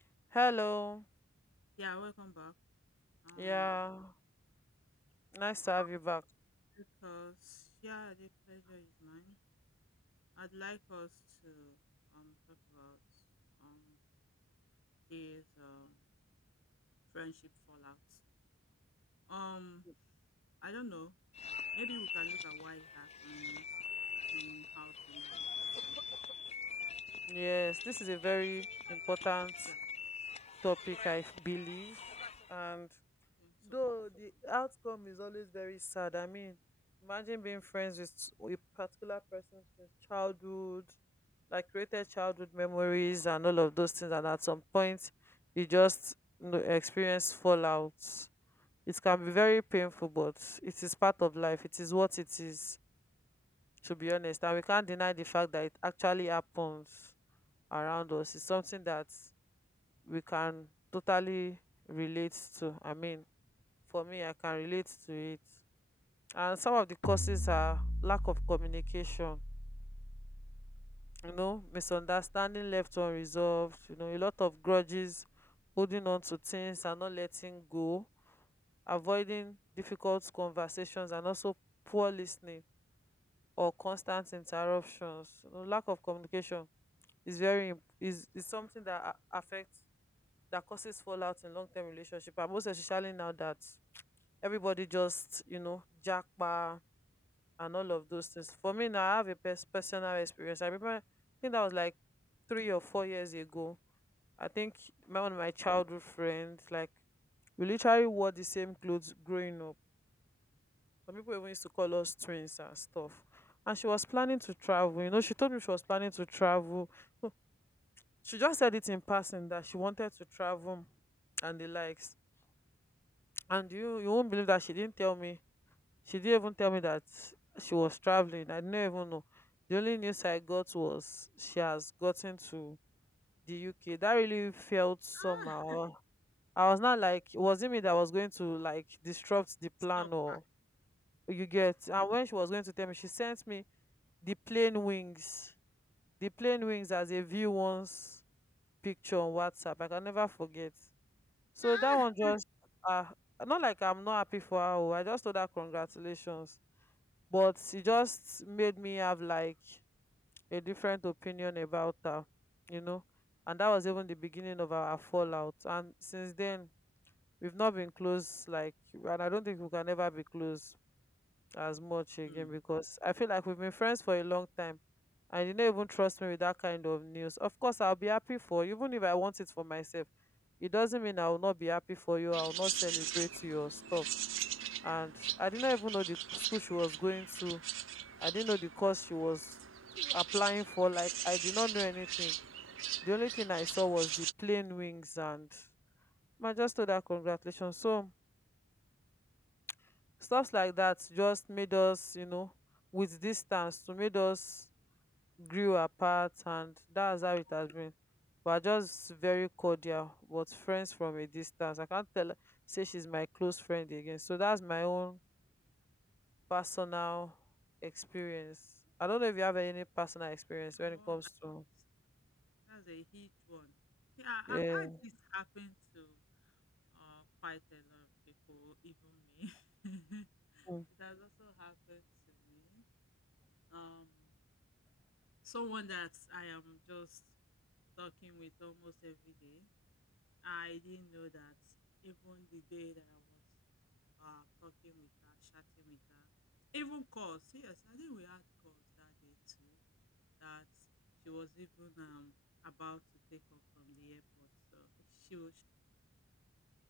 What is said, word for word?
Hello. Yeah, welcome back. Um, Yeah, nice to have you back. because yeah, the pleasure is mine. I'd like us to um talk about um this um friendship fallout. Um, I don't know. Maybe we can look at why it happens and how to navigate it. Yes, this is a very important Yeah. topic, I f- believe. And Okay. So though the outcome is always very sad, I mean, imagine being friends with a particular person since childhood, like created childhood memories and all of those things, and at some point you just you know, experience fallouts. It can be very painful, but it is part of life. It is what it is, to be honest, and we can't deny the fact that it actually happens around us. It's something that we can totally relate to. I mean, for me, I can relate to it. And some of the causes are lack of communication, you know, misunderstanding left unresolved, you know, a lot of grudges, holding on to things and not letting go, avoiding difficult conversations, and also poor listening or constant interruptions. You know, lack of communication is very imp- is is something that a- affects, that causes fallout in long-term relationship, and most especially now that everybody just you know jackpa and all of those things. For me now, I have a pers- personal experience. I remember, I think that was like three or four years ago. I think my one of my childhood friends, like, we literally wore the same clothes growing up. Some people even used to call us twins and stuff. And she was planning to travel. You know, she told me she was planning to travel. No, she just said it in passing that she wanted to travel and the likes. And you you won't believe that she didn't tell me. She didn't even tell me that she was traveling. I didn't even know. The only news I got was she has gotten to the U K. That really felt somehow. I was not like, it wasn't me that was going to like disrupt the plan, stop her. or you get. And when she was going to tell me, she sent me the plane wings, the plane wings as a view once picture on WhatsApp. I can never forget. So that one just uh not like I'm not happy for her. Oh, I just told her congratulations. But it just made me have like a different opinion about her, you know. And that was even the beginning of our fallout. And since then we've not been close, like, and I don't think we can ever be close as much again, Hmm. because I feel like we've been friends for a long time. And you don't even trust me with that kind of news. Of course, I'll be happy for you, even if I want it for myself. It doesn't mean I will not be happy for you. I will not celebrate your stuff. And I didn't even know the school she was going to. I didn't know the course she was applying for. Like, I did not know anything. The only thing I saw was the plane wings, and I just told her congratulations. So stuff like that just made us, you know, with distance, to made us grew apart, and that's how it has been. We're just very cordial, but friends from a distance. I can't tell say she's my close friend again. So that's my own personal experience. I don't know if you have any personal experience when it Oh, comes to that's a huge one. Yeah, I've yeah. had this happen to uh, quite a lot of people, even me. Mm. It has also happened to me. Um, Someone that I am just talking with almost every day. I didn't know that even the day that I was uh, talking with her, chatting with her, even calls. Yes, I think we had calls that day too. That she was even um, about to take off from the airport. So she was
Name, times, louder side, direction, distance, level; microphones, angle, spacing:
voice 1, 0.3-1.0 3.4-4.1 5.3-6.2 27.3-29.7 30.6-32.0 32.5-32.9 33.7-36.5 37.0-39.6 40.1-40.8 41.5-45.1 45.6-46.1 46.4-48.3 48.9-52.8 53.8-57.1 57.7-59.0 60.1-60.7 60.9-61.6 61.9-63.2 63.9-65.4 66.3-69.4 71.2-75.2 75.8-78.0 78.9-81.5 81.9-82.6 83.6-86.7 87.3-89.6 90.5-93.7 94.4-96.8 97.6-101.0 101.4-101.9 102.5-103.8 104.4-106.9 107.6-109.7 111.1-113.2 113.7-117.3 118.2-120.1 120.4-120.8 121.4-122.1 123.5-125.4 126.1-129.2 129.7-132.8 133.5-135.9 136.6-140.4 141.3-143.6 144.2-145.5 146.2-148.2 148.8-150.7 151.6-152.4 152.8-153.1 153.4-156.5 157.3-159.8 160.5-162.2 162.7-163.0 163.5-166.7 167.4-170.7 171.5-174.8 175.3-180.0 180.6-184.0 184.8-187.6 188.2-189.5 190.0-192.3 193.0-195.6 196.4-198.1 200.3-202.5 202.9-204.6 205.4-207.9 208.5-212.3 212.7-215.2 216.5-217.3 217.8-218.6 219.0-221.6 224.5-224.9 230.7-230.8, left 1 dB, 10° left, 4.3 m, -35 dB
voice 2, 1.8-2.5 3.2-3.8 5.8-5.9 6.7-9.4 10.4-11.8 12.1-12.4 12.7-13.2 13.6-14.0 15.1-16.0 17.1-17.4 17.7-18.2 19.3-19.9 20.6-21.1 21.7-23.7 24.3-25.3 25.6-25.9 29.6-29.9 33.4-33.5 97.9-98.0 135.1-135.8 139.9-140.4 143.0-143.3 151.6-152.4 172.2-172.6 220.7-221.2 222.7-223.7 224.2-226.2 226.9-228.1 228.5-230.3 230.5-230.7 231.0-232.8 233.7-234.3 235.4-237.2 238.0-239.7 240.4-241.5 242.0-243.4 244.2-246.3 246.7-249.8 250.4-250.7 251.2-252.3 252.6-253.0 253.3-255.6, left 3 dB, 85° left, 6.7 m, -49 dB
sound 1, 21.3-32.5, left 6 dB, 35° left, 2.0 m, -43 dB
sound 2, 67.0-73.3, equal, 60° left, 6.1 m, -39 dB
sound 3, 182.3-194.3, right 13 dB, 75° right, 2.2 m, -40 dB
head